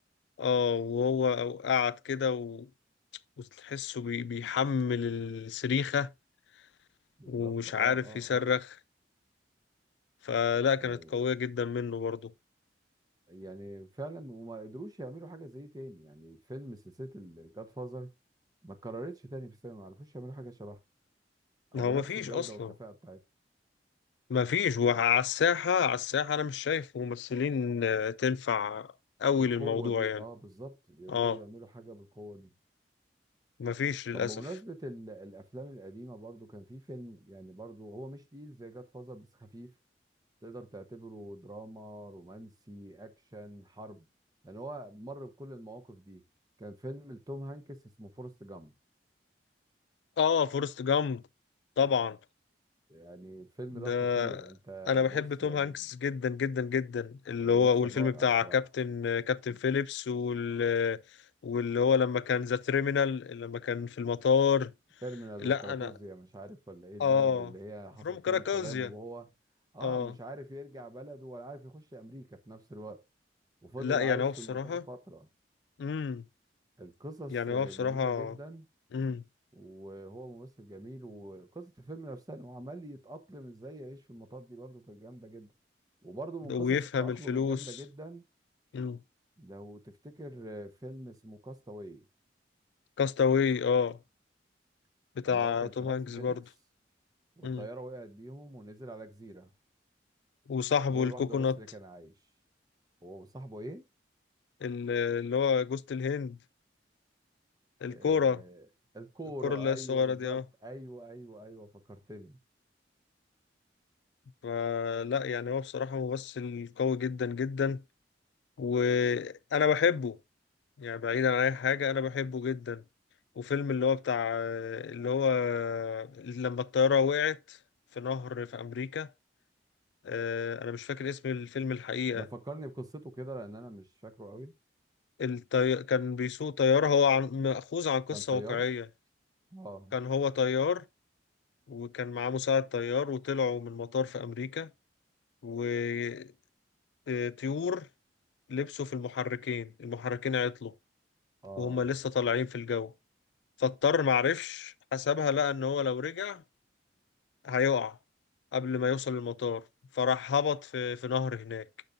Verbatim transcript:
اه، وهو قاعد كده و... وتحسه بي... بيحمل السريخة ومش بالظبط اه عارف اه اه يصرخ. فلا، كانت آه، قوية جدا منه برضو. يعني فعلا وما قدروش يعملوا حاجه زي تاني، يعني فيلم سلسله الجاد فازر ما اتكررتش تاني في السينما، ما عرفوش يعملوا حاجه شبهها او هو بنفس مفيش الجوده أصلا. والكفاءه بتاعتها. مفيش، وعلى الساحة على الساحة أنا مش شايف ممثلين آه، تنفع أوي بالقوه للموضوع دي يعني. اه بالظبط، يقدروا اه، يعملوا حاجه بالقوه دي. مفيش طب للأسف. بمناسبة ال- الأفلام القديمة برضو كان في فيلم يعني برضو هو مش تقيل زي جاد فازر بس خفيف، تقدر تعتبره دراما رومانسي أكشن حرب، يعني هو مر بكل المواقف دي. كان فيلم لتوم هانكس اسمه فورست جامب. اه، فورست جامب، طبعا. يعني الفيلم ده ده خطير انت. انا بحب بص توم يعني هانكس جدا جدا جدا، اللي هو ممثل والفيلم رائع بتاع بصراحة. كابتن كابتن فيليبس وال واللي هو لما كان ذا تريمينال، لما كان في المطار. تيرمينال لا انا وكراكوزيا مش عارف ولا ايه البلد اللي اه هي فروم حصل فيها انقلاب كاراكوزيا. وهو اه مش اه، عارف يرجع بلده ولا عارف يخش امريكا في نفس الوقت، وفضل لا يعني هو عايش في المكان بصراحة. فترة. امم القصص يعني هو بصراحة. جميلة جدا، امم وهو ممثل جميل، وقصة الفيلم نفسها انه عمال يتأقلم ازاي يعيش في المطار دي برضه كانت جامدة جدا. وبرضه من قصص ويفهم التأقلم الجامدة الفلوس. جدا امم لو تفتكر فيلم اسمه كاستاوي. كاستاوي، اه، اللي هو بتاع كان في توم نفس هانكس برضو. فيليبس امم والطيارة وقعت بيهم ونزل على جزيرة، وصاحبه وهو لوحده بس اللي الكوكونات، كان عايش. هو صاحبه ايه؟ اللي هو جوزة الهند، الكورة. آه الكورة اللي الكورة هي ايوه الصغيرة دي، اه. بالظبط، ايوه ايوه ايوه فكرتني. فلا يعني هو بصراحة ممثل قوي جدا جدا، وأنا بحبه. يعني بعيدا عن أي حاجة، أنا بحبه جدا. وفيلم اللي هو بتاع اللي هو لما الطيارة وقعت في نهر في أمريكا. آه، أنا مش فاكر اسم الفيلم ده الحقيقة. فكرني بقصته كده لان انا مش فاكره قوي. الطي... كان بيسوق طيارة، هو عن... مأخوذ عن كان قصة طيار واقعية. اه. كان هو طيار، وكان معاه مساعد طيار، وطلعوا من مطار في أمريكا. وطيور لبسوا في المحركين المحركين عطلوا، وهم اه لسه طالعين في الجو. فاضطر، معرفش حسبها، لقى ان هو لو رجع هيقع قبل ما يوصل المطار، فراح هبط في في نهر هناك.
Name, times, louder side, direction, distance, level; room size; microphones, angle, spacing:
voice 1, 0.4-2.7 3.6-6.1 7.3-8.8 10.2-12.3 21.7-22.7 24.3-28.9 29.2-30.2 31.1-31.4 33.6-34.3 50.2-51.2 51.8-52.2 53.9-54.4 54.9-61.0 61.4-64.7 65.4-65.9 67.0-67.5 68.0-68.9 69.8-70.1 73.8-74.8 75.8-76.2 77.3-78.4 78.9-79.2 86.5-87.6 88.7-89.0 93.0-94.0 95.2-96.3 97.4-97.6 100.5-101.5 104.6-106.4 107.8-108.4 109.4-110.4 114.4-117.8 118.6-120.2 120.8-122.8 123.4-127.6 128.0-129.1 130.0-132.2 135.2-138.8 139.9-140.8 141.7-144.7 145.4-146.3 147.1-147.9 148.5-150.7 151.6-152.9 153.6-156.4 157.4-158.0 158.5-159.6 160.0-161.7, left 6 dB, 75° left, 0.4 m, -29 dB
voice 2, 7.2-8.5 10.7-11.3 13.3-18.1 18.6-20.8 21.7-23.2 29.4-32.5 34.1-39.7 40.4-44.1 44.4-46.2 46.6-48.7 52.9-55.9 57.4-58.6 65.0-69.3 69.7-73.0 73.6-75.3 76.8-78.7 79.5-85.5 86.0-88.2 89.4-92.1 95.2-96.4 97.4-99.5 100.9-102.1 103.0-103.9 107.9-108.7 108.9-112.4 132.1-134.5 138.1-138.7 139.5-140.0 151.4-151.9, right 1 dB, 20° right, 0.8 m, -44 dB
10.5 x 6.6 x 2.6 m
head